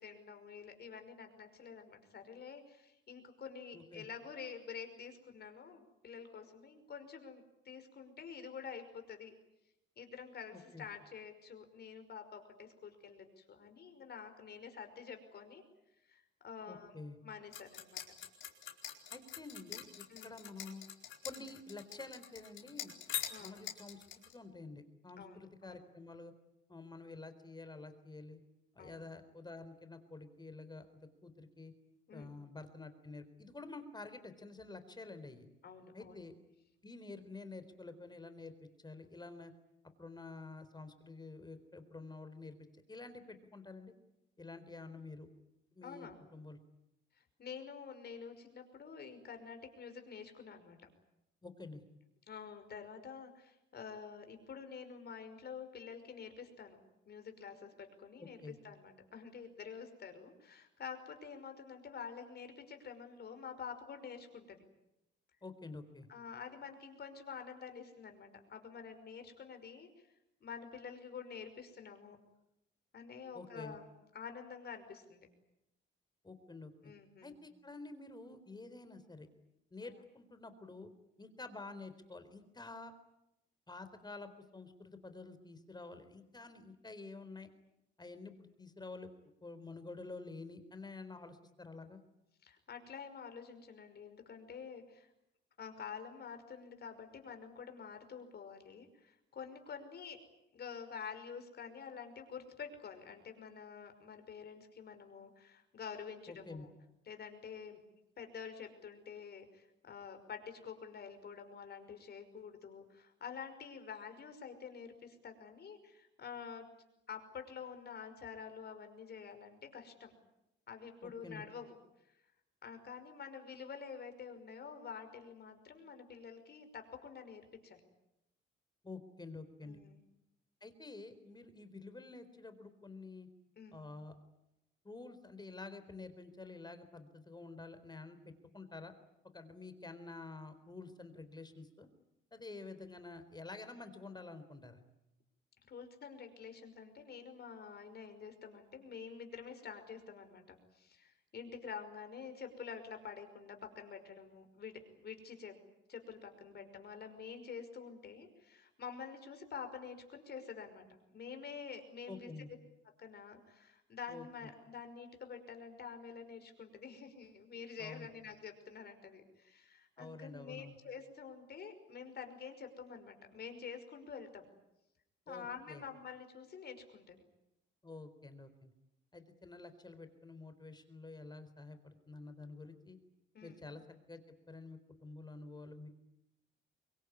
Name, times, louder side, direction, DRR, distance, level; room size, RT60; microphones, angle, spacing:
voice 1, 0.0-9.3 10.0-15.6 16.1-16.9 17.2-18.0 20.1-20.4 21.4-21.6 23.3-23.6 25.2-25.4 25.6-25.8 28.8-29.0 32.1-32.4 35.6-36.1 45.8-46.2 47.1-50.9 52.3-56.8 57.1-64.6 66.1-70.1 70.4-72.2 72.9-73.9 74.1-75.3 76.8-77.4 92.4-95.1 95.6-100.2 100.5-106.7 107.1-107.8 108.2-116.7 117.1-120.1 120.7-121.8 122.6-127.8 129.6-130.0 133.6-133.8 145.7-155.5 155.9-160.9 161.1-162.3 163.0-174.5 175.3-177.2 183.3-183.7, left 6 dB, 55° left, 7 dB, 5.6 m, -48 dB
voice 2, 3.7-4.1 10.5-10.9 16.7-17.2 19.1-19.9 20.2-20.8 21.2-22.9 23.4-26.3 26.7-28.4 28.7-30.9 31.2-31.7 32.1-35.5 35.9-36.3 36.8-39.5 40.0-42.6 42.9-43.9 44.4-45.3 45.7-46.6 51.4-51.8 58.4-58.6 65.4-66.1 73.3-73.7 76.2-76.9 77.2-79.3 79.7-80.9 81.2-82.9 83.7-87.5 88.0-89.1 89.4-92.0 106.3-106.7 121.0-121.4 128.8-129.8 130.6-133.3 133.7-134.2 134.8-138.9 139.3-141.9 142.3-144.8 162.1-162.5 164.1-164.5 167.8-168.1 170.0-170.8 175.3-175.8 177.8-178.7 179.1-183.0 183.4-183.8 184.1-184.2 184.5-185.9, left 3 dB, 20° left, 10 dB, 4.1 m, -49 dB
sound 1, 17.5-24.3, left 10 dB, 75° left, 4.5 m, -43 dB
24.5 x 22.5 x 9.9 m, 0.86 s
cardioid pair, 90°, 20 cm